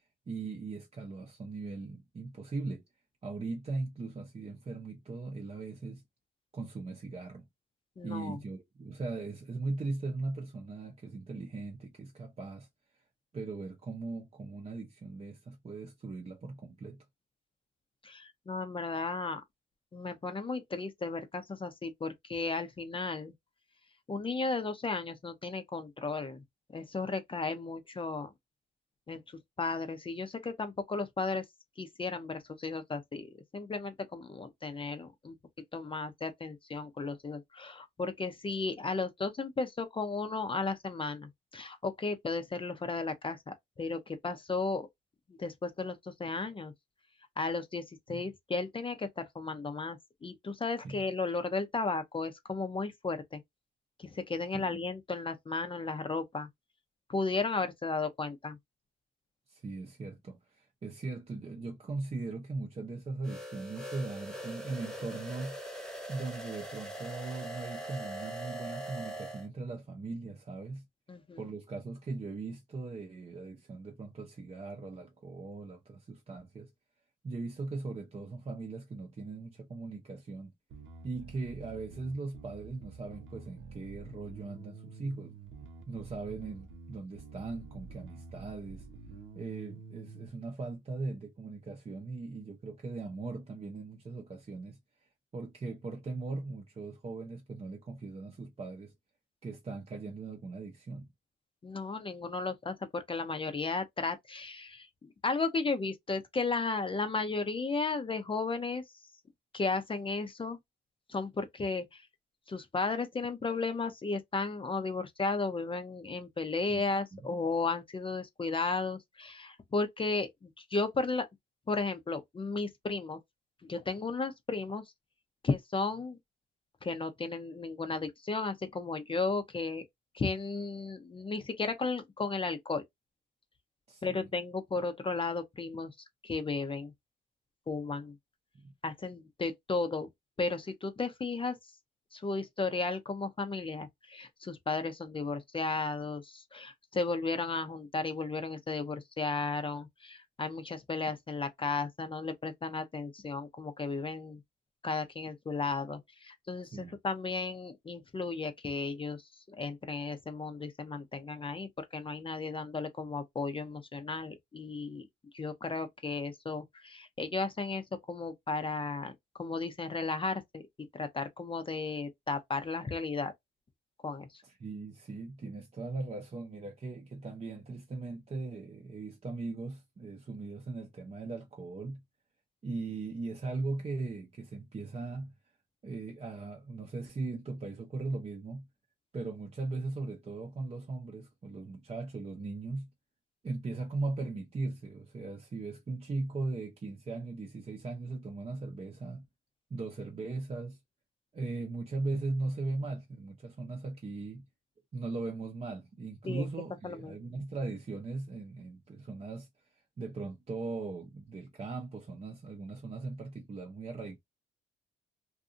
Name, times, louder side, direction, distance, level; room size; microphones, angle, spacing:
voice 1, 0.3-2.8 3.2-6.0 6.5-7.5 8.0-12.7 13.3-17.0 46.4-46.5 48.1-48.2 50.8-50.9 54.5-54.8 59.5-65.6 66.1-70.8 71.4-76.7 77.2-80.5 81.0-85.4 85.9-88.9 89.3-98.9 99.4-101.1 116.7-116.8 117.1-117.3 133.9-134.3 138.6-138.7 156.7-157.0 174.4-182.0 182.6-185.3 185.8-188.7 189.1-192.9 193.4-199.2 199.7-200.8 201.3-204.4 204.9-214.2, right 3 dB, 30° right, 0.6 m, -39 dB
voice 2, 8.0-8.4 18.0-19.4 19.9-23.3 24.1-26.4 26.7-28.3 29.1-29.2 29.6-31.4 31.8-35.4 35.7-44.9 45.4-46.7 47.4-53.4 54.0-56.5 57.1-58.6 71.1-71.4 101.6-108.8 109.5-110.6 111.1-112.0 112.5-121.3 121.7-123.2 123.6-124.8 125.4-126.2 126.8-129.8 130.1-132.8 134.0-135.9 136.2-136.9 137.7-138.2 138.8-140.1 140.4-141.6 142.1-154.4 154.8-165.1 165.3-167.8 168.1-170.6 170.9-173.3 174.0-174.4 206.2-206.5 206.8-207.4, left 3 dB, 25° left, 0.6 m, -34 dB
sound 1, 63.2-69.5, right 1 dB, 5° left, 0.9 m, -42 dB
Bass guitar, 80.7-90.3, right 4 dB, 70° right, 0.6 m, -48 dB
2.6 x 2.4 x 2.5 m
cardioid pair, 90°, 20 cm